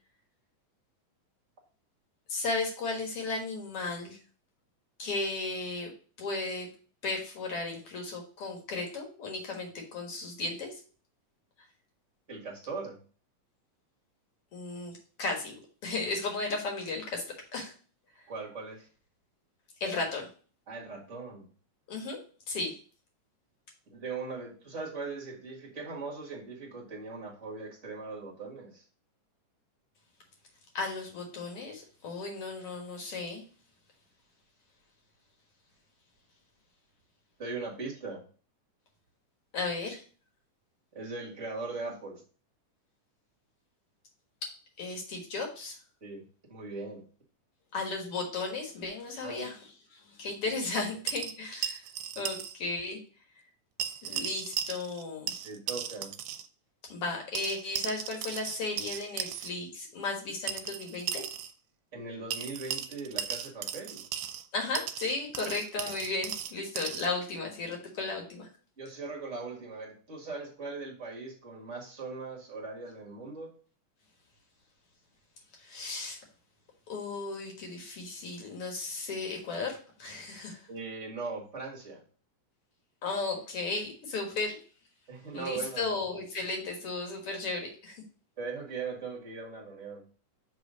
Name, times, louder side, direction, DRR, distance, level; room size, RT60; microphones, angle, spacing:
voice 1, 2.3-4.2 5.0-5.9 6.2-6.7 7.0-10.8 14.5-17.2 17.5-17.7 19.8-20.3 21.9-22.2 22.5-22.7 30.7-33.5 39.5-40.0 44.8-45.8 47.7-51.8 52.2-53.0 54.0-55.3 56.9-61.2 64.5-68.5 75.6-76.2 76.9-80.7 83.0-84.6 85.3-88.0, left 3 dB, 55° left, 2 dB, 2.1 m, -35 dB
voice 2, 12.3-13.0 18.3-18.8 20.7-21.5 23.9-28.8 37.4-38.2 40.9-42.2 46.0-47.0 49.2-49.5 55.4-56.1 61.9-64.0 65.4-65.5 68.8-73.5 80.7-82.0 85.1-85.9 88.4-90.0, right 4 dB, 30° right, -2 dB, 1.4 m, -39 dB
sound 1, 51.1-52.5 52.8-52.9 53.8-55.0 55.3-56.5 57.3-59.5 60.5-61.5 62.3-64.4 64.7-67.1, right 9 dB, 80° right, 1.9 m, -36 dB
7.1 x 3.5 x 5.1 m, 0.39 s
omnidirectional pair, 3.7 m